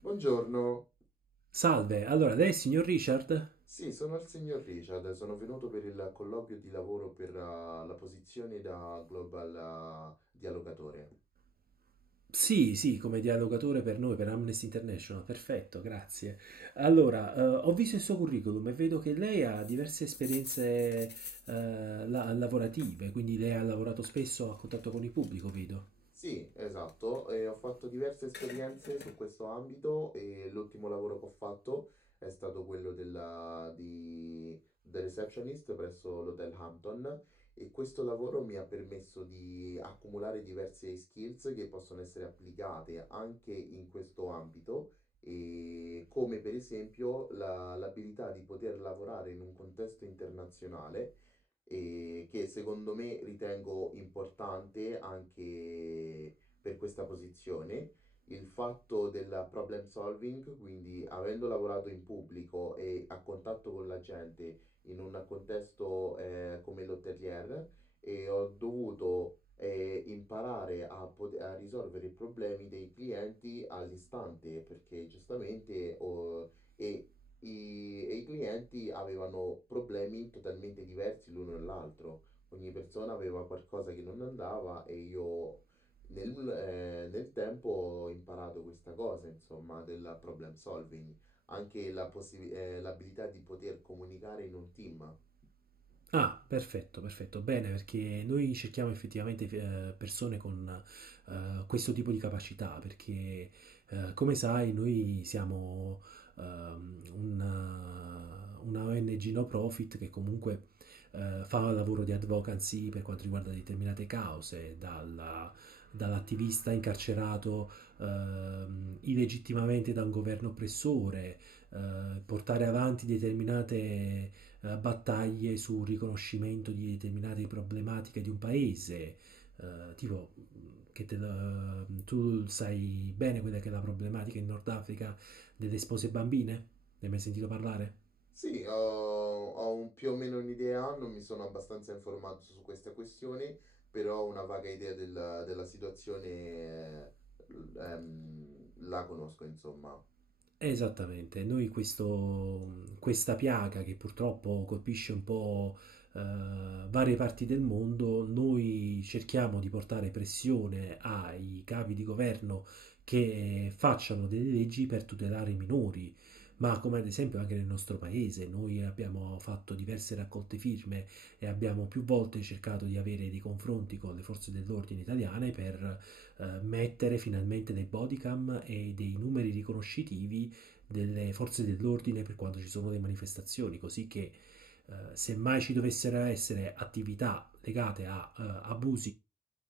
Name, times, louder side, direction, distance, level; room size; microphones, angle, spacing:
voice 1, 0.0-0.8 3.7-11.1 26.2-31.8 32.2-34.6 34.8-44.8 45.2-51.1 51.7-56.3 56.6-57.9 58.3-64.5 64.8-67.6 68.0-69.3 69.6-76.5 76.8-77.0 77.4-82.2 82.5-85.6 86.1-91.1 91.5-95.1 138.3-147.1 147.5-150.0, equal, 15° left, 1.8 m, -41 dB
voice 2, 1.5-3.5 12.3-25.8 96.1-136.7 137.0-137.9 150.6-189.1, right 5 dB, 60° right, 0.4 m, -34 dB
sound 1, 19.6-23.1 23.5-25.9 26.3-27.8 28.1-29.2, left 6 dB, 75° left, 0.6 m, -48 dB
3.4 x 3.0 x 4.4 m
wide cardioid pair, 60°, 18 cm